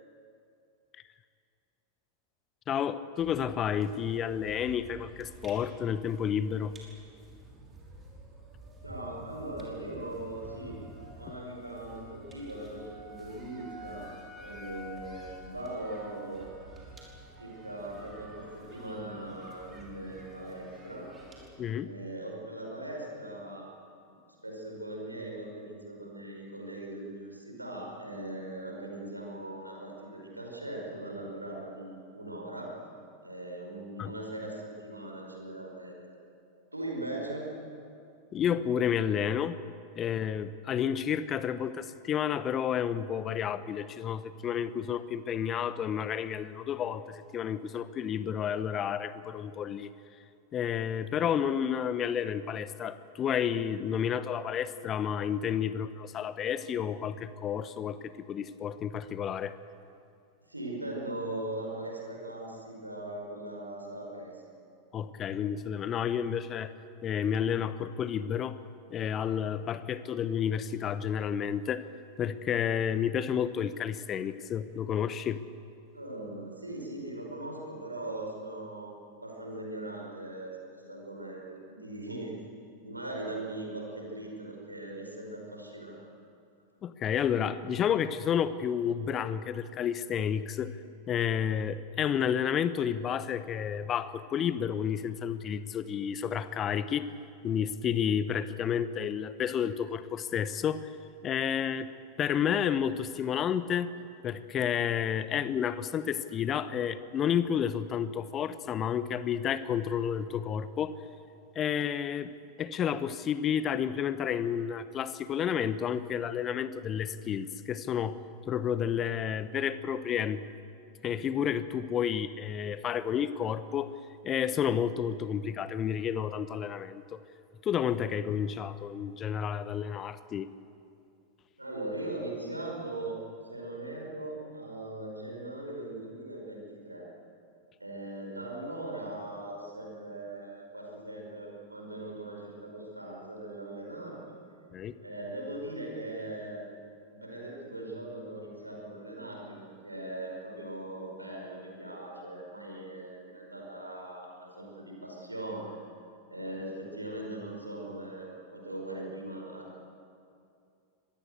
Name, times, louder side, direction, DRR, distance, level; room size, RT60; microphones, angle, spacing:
voice 1, 2.7-6.7 21.6-21.9 34.0-34.1 38.3-39.6 40.0-49.9 50.5-59.6 64.9-66.7 67.0-68.6 68.9-71.9 72.2-75.4 86.8-90.8 91.1-97.1 97.4-100.9 101.2-101.9 102.2-103.9 104.2-111.0 111.5-112.3 112.6-118.2 118.4-120.4 121.0-123.9 124.2-127.2 127.6-130.5 144.7-145.0, left 8 dB, 30° left, 14 dB, 0.9 m, -31 dB
sound 1, 3.2-21.5, right 1 dB, 15° right, 5.6 m, -50 dB
voice 2, 8.8-10.8 11.2-14.1 14.4-16.5 17.4-21.1 21.9-23.7 24.4-32.7 33.2-36.1 36.7-37.5 60.4-64.4 75.9-82.3 82.8-86.0 131.6-137.1 137.8-144.2 145.0-146.7 147.1-155.7 156.3-160.0, right 1 dB, 85° right, 0 dB, 5.3 m, -40 dB
25.0 x 19.0 x 8.1 m, 2.5 s
figure-of-eight pair, 90°, 0 cm